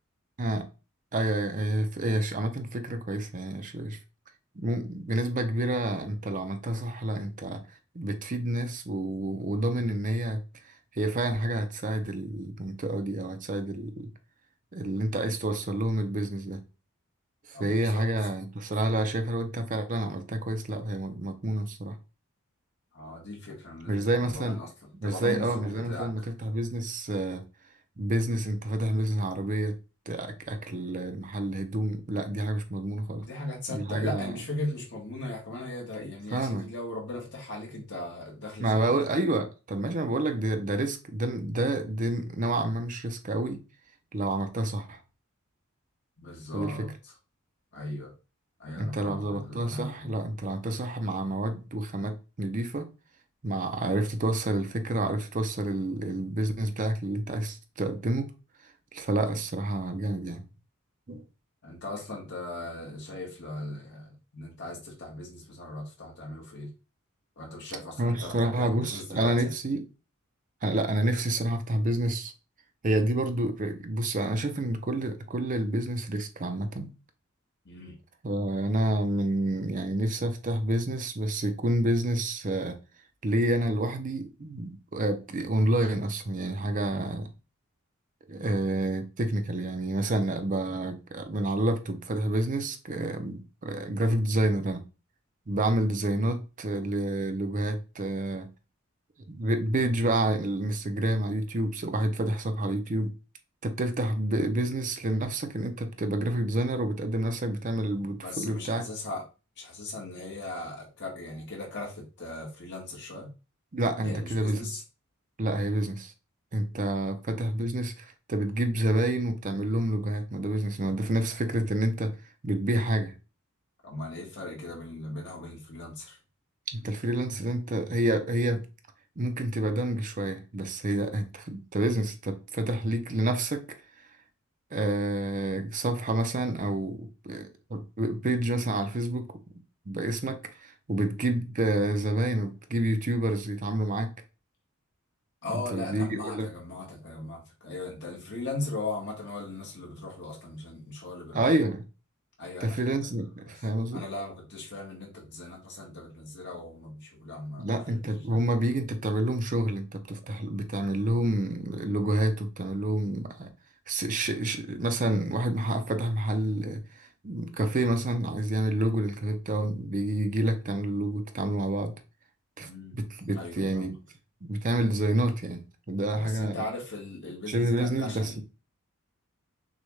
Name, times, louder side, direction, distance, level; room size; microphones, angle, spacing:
voice 1, 1.1-4.0 4.6-7.6 7.9-14.1 14.7-16.6 17.5-22.0 23.9-24.6 25.0-27.4 28.0-29.8 30.1-33.2 33.7-34.3 36.3-36.7 38.6-43.6 44.1-45.0 46.5-46.9 48.8-52.9 53.4-58.3 58.6-60.5 61.1-61.2 68.0-69.8 70.6-72.3 72.8-76.9 78.2-82.8 83.2-87.3 88.3-94.8 95.5-98.5 99.3-103.1 103.6-108.9 113.7-114.6 115.4-116.1 116.5-122.1 122.4-123.1 126.7-128.6 129.2-133.6 134.7-139.3 139.9-144.1 145.7-146.5 151.3-151.8 152.6-154.0 157.6-163.5 163.9-172.0 172.6-173.9 174.5-175.6 175.9-176.6 177.5-178.4, right 1 dB, 40° right, 0.6 m, -29 dB
voice 2, 17.5-18.3 22.9-24.7 25.0-26.3 33.2-39.2 46.2-47.1 47.7-48.1 48.6-50.1 61.6-66.7 67.4-69.5 77.6-78.0 108.2-109.2 109.6-113.3 114.0-114.8 123.8-126.2 145.4-151.6 152.4-153.0 153.4-158.4 172.6-173.0 173.3-173.9 176.1-178.4, left 2 dB, 55° left, 1.6 m, -38 dB
6.3 x 2.4 x 3.2 m
head